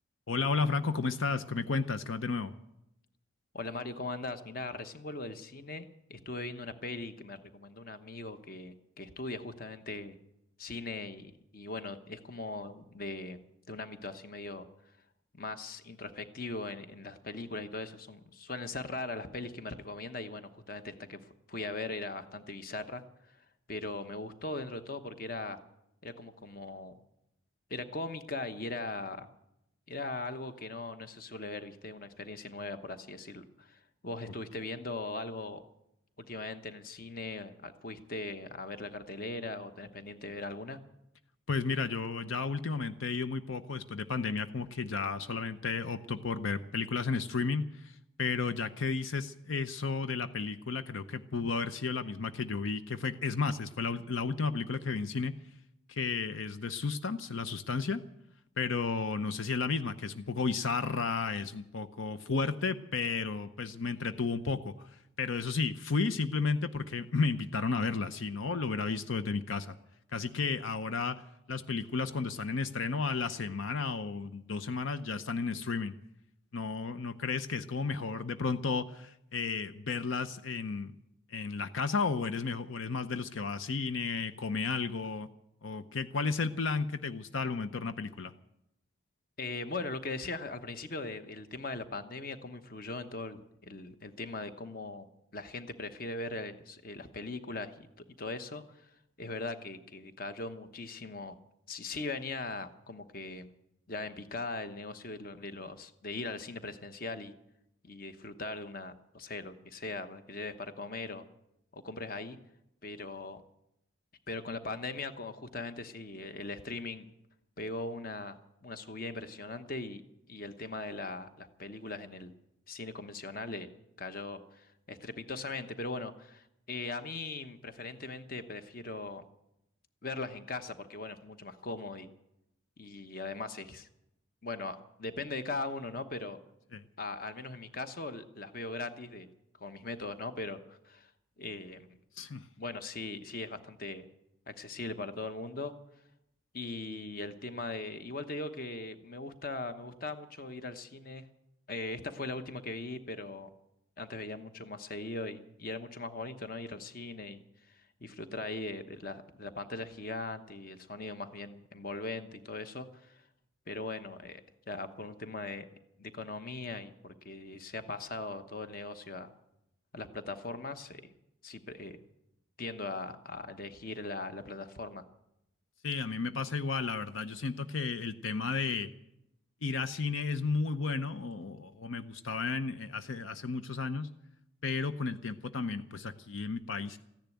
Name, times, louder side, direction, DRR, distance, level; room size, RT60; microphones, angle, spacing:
voice 1, 0.3-2.5 41.5-55.3 55.9-58.0 58.6-64.7 65.2-69.7 70.1-71.2 71.5-75.9 76.5-80.9 81.3-85.3 85.6-88.3 136.7-136.8 142.2-142.4 175.8-178.9 179.6-184.1 184.6-187.0, left 4 dB, 80° left, 11 dB, 0.7 m, -33 dB
voice 2, 3.5-10.2 10.6-13.4 13.7-14.7 15.3-23.4 23.7-25.6 26.0-27.0 27.7-29.3 29.9-35.6 36.3-40.8 89.4-95.1 95.3-97.9 98.2-98.9 99.2-101.4 101.7-103.5 103.9-107.3 107.8-111.2 111.7-112.4 112.8-113.4 114.3-117.1 117.6-118.4 118.6-120.0 120.3-122.3 122.7-123.7 124.0-129.2 130.0-132.1 132.8-133.9 134.4-136.4 137.0-139.3 139.6-141.1 141.4-141.9 142.6-144.0 144.5-145.7 146.5-151.2 151.7-153.5 154.0-157.4 157.7-163.2 163.7-164.4 164.7-165.6 166.0-169.3 169.9-171.0 171.4-172.0 172.6-175.0, left 2 dB, 45° left, 10 dB, 1.0 m, -40 dB
15.0 x 10.5 x 9.2 m, 0.82 s
head